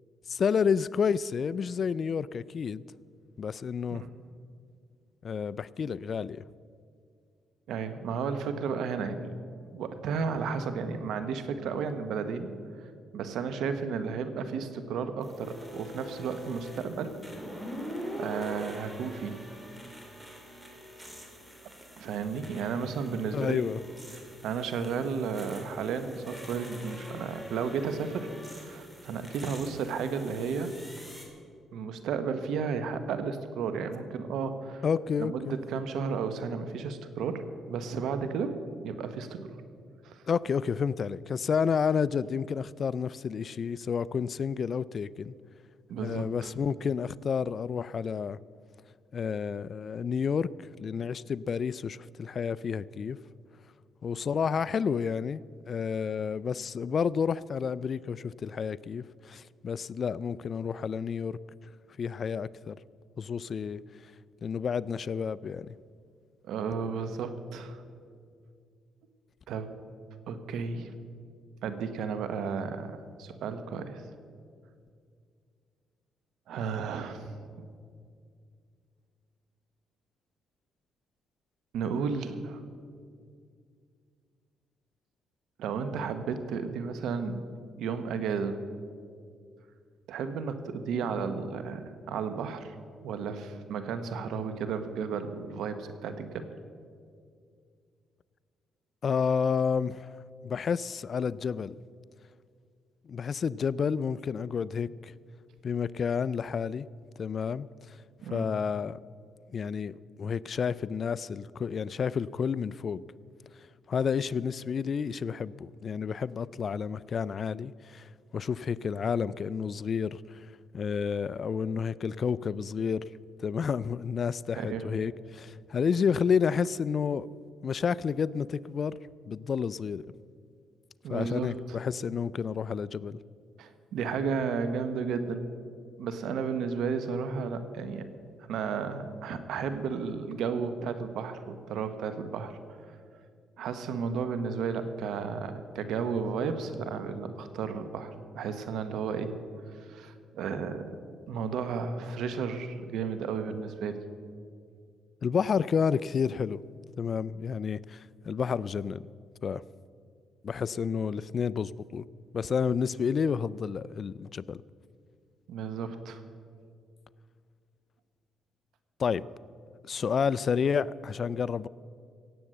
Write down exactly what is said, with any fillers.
سالاريز كويسة، مش زي نيويورك أكيد، بس إنه أه بحكي لك غالية. يعني ما هو الفكرة بقى هنا يعني وقتها على حسب، يعني ما عنديش فكرة قوي عن البلدية، بس أنا شايف إن اللي هيبقى فيه استقرار أكتر وفي نفس الوقت مستقبل آه هكون فيه. فاهمني؟ يعني أنا مثلا بالنسبة لي أيوة أنا شغال آه، حاليا سوفت وير انجينير، فأنا لو جيت أسافر فأنا أكيد هبص الحاجة اللي هي المستقبل فيها هيحقق لي استقرار. يعني ممكن اه أوكي أوكي لمدة كام شهر أو سنة مفيش استقرار، بس بعد كده يبقى في استقرار. أوكي أوكي فهمت عليك. هسا أنا أنا جد يمكن أختار نفس الإشي سواء كنت سنجل أو تيكن. أه بالظبط. بس ممكن أختار أروح على أه نيويورك، لأن عشت بباريس وشفت الحياة فيها كيف، وصراحة حلوة يعني. أه بس برضو رحت على أمريكا وشفت الحياة كيف، بس لا ممكن أروح على نيويورك، في حياة أكثر، خصوصي لأنه بعدنا شباب يعني. اه بالظبط. طب اوكي، اديك انا بقى سؤال كويس. آه. نقول لو انت حبيت تقضي مثلا يوم اجازة، تحب انك تقضيه على ال- على البحر ولا في مكان صحراوي كده في جبل، الفايبس بتاعت الجبل؟ أم بحس على الجبل، بحس الجبل ممكن أقعد هيك بمكان لحالي، تمام. ف مم. يعني وهيك شايف الناس الكل، يعني شايف الكل من فوق. وهذا إشي بالنسبة لي إشي بحبه، يعني بحب أطلع على مكان عالي وأشوف هيك العالم كأنه صغير، آه، أو إنه هيك الكوكب صغير تمام الناس تحت ايوه. وهيك. هالإشي بخليني أحس إنه مشاكلي قد ما تكبر بتضل صغيرة، فعشان هيك بالظبط، بحس إنه ممكن أروح على جبل. دي حاجة جامدة جدا. بس أنا بالنسبة لي صراحة لأ، يعني أنا أحب الجو بتاعت البحر والطراوة بتاعت البحر. حاسس الموضوع بالنسبة لي لأ، ك... كجو فايبس لأ، أنا بختار البحر. بحس أنا اللي هو إيه، آه، الموضوع فريشر جامد قوي بالنسبة لي. البحر كمان كثير حلو، تمام يعني البحر بجنن، فبحس إنه الاثنين بزبطوا، بس أنا بالنسبة إلي بفضل الجبل. بالظبط. طيب سؤال سريع عشان قرب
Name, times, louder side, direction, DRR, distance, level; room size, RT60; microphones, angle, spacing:
voice 1, 0.3-2.8 3.4-4.0 5.2-6.4 23.3-23.8 34.8-35.6 40.3-45.3 46.0-48.4 49.1-50.5 50.8-53.2 54.0-55.4 55.7-61.4 62.0-62.8 63.2-63.8 64.4-65.7 99.0-100.1 100.4-101.8 103.1-105.1 105.6-106.9 107.2-107.7 108.3-109.0 109.5-113.0 113.9-120.4 120.7-123.0 123.4-127.3 127.6-129.0 129.3-130.0 131.1-133.2 155.2-156.6 157.0-159.0 159.4-159.6 160.4-162.0 162.3-164.6 169.0-169.3 169.8-171.7, left 6 dB, 50° left, 19 dB, 0.3 m, -30 dB
voice 2, 7.7-9.3 9.7-12.5 12.8-12.9 13.1-17.1 18.2-19.4 22.0-23.6 24.4-30.7 31.7-34.8 35.2-37.4 37.7-38.5 38.8-39.6 40.0-40.2 45.9-46.5 66.4-67.8 69.5-69.8 70.3-71.0 71.6-74.0 76.5-77.3 81.7-82.6 85.6-87.5 87.8-88.6 90.1-92.7 93.0-96.4 108.2-108.4 124.5-124.9 131.0-131.8 133.6-135.4 136.0-138.1 138.5-142.6 143.6-149.3 149.7-150.8 151.3-154.0 165.5-166.2, right 5 dB, 80° right, 10 dB, 1.1 m, -33 dB
sound 1, 15.2-31.3, equal, 10° right, 3.2 m, -44 dB
17.0 x 8.0 x 7.6 m, 2.2 s
cardioid pair, 90°, 0 cm